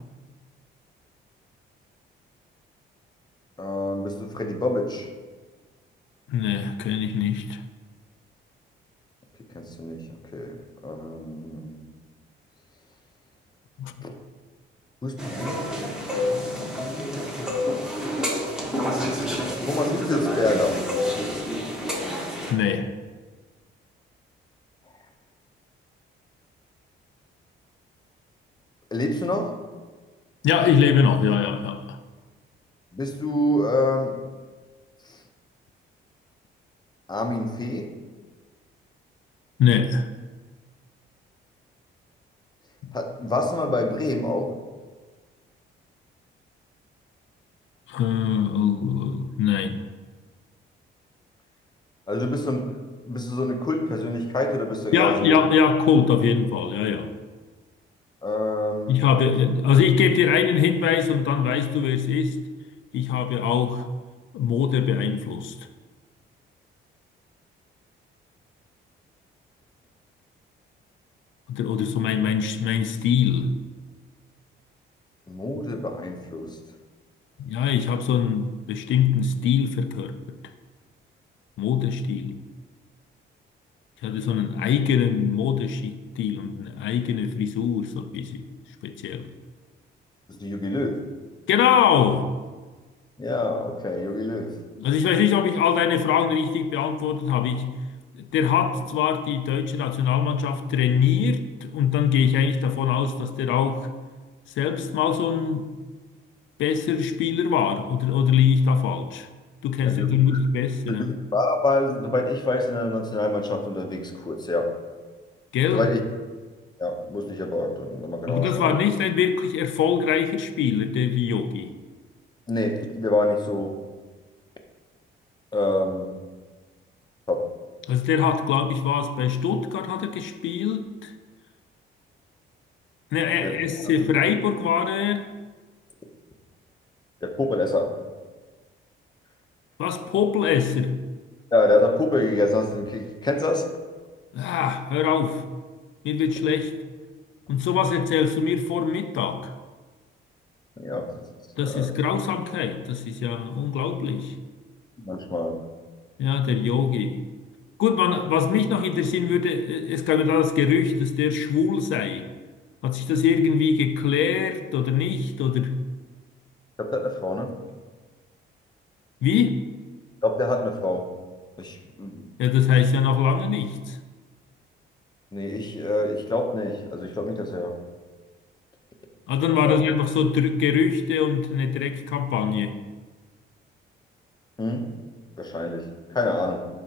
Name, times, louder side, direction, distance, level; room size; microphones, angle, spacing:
voice 1, 3.6-5.1 9.5-10.1 10.3-11.8 14.0-14.2 15.0-17.8 19.3-20.9 28.9-29.6 32.9-34.2 35.1-35.2 37.1-37.9 42.9-44.6 52.1-55.4 58.2-59.0 75.3-76.6 90.3-91.0 93.2-94.6 109.8-110.4 110.9-114.7 115.7-116.0 116.8-118.7 122.5-123.7 125.5-126.1 127.3-127.5 133.4-133.5 137.2-137.9 141.5-143.7 150.8-151.3 151.7-151.9 155.0-155.5 166.8-167.5 170.2-171.1 171.6-172.2 175.3-177.8 179.6-179.8 184.6-184.9 185.4-186.7, left 2 dB, 20° left, 0.9 m, -26 dB
voice 2, 6.3-7.6 13.8-14.0 22.5-22.9 30.4-32.0 39.6-40.1 42.8-42.9 47.9-49.8 54.9-57.1 58.9-62.4 62.9-63.8 64.3-65.5 71.5-73.5 77.4-80.4 81.6-82.4 84.0-88.4 88.8-89.3 91.5-92.3 94.8-97.7 98.1-103.9 104.6-105.7 106.6-109.3 109.6-111.2 115.5-115.9 118.3-121.7 127.9-131.1 133.1-135.3 139.8-141.0 144.3-145.4 146.0-146.7 147.5-149.5 151.6-154.3 156.2-157.2 157.8-162.3 162.8-165.7 169.2-169.6 172.4-174.0 179.3-182.8, left 7 dB, 75° left, 0.5 m, -23 dB
sound 1, 15.2-22.5, left 1 dB, 5° right, 1.3 m, -28 dB
11.0 x 3.9 x 2.9 m
cardioid pair, 90°, 20 cm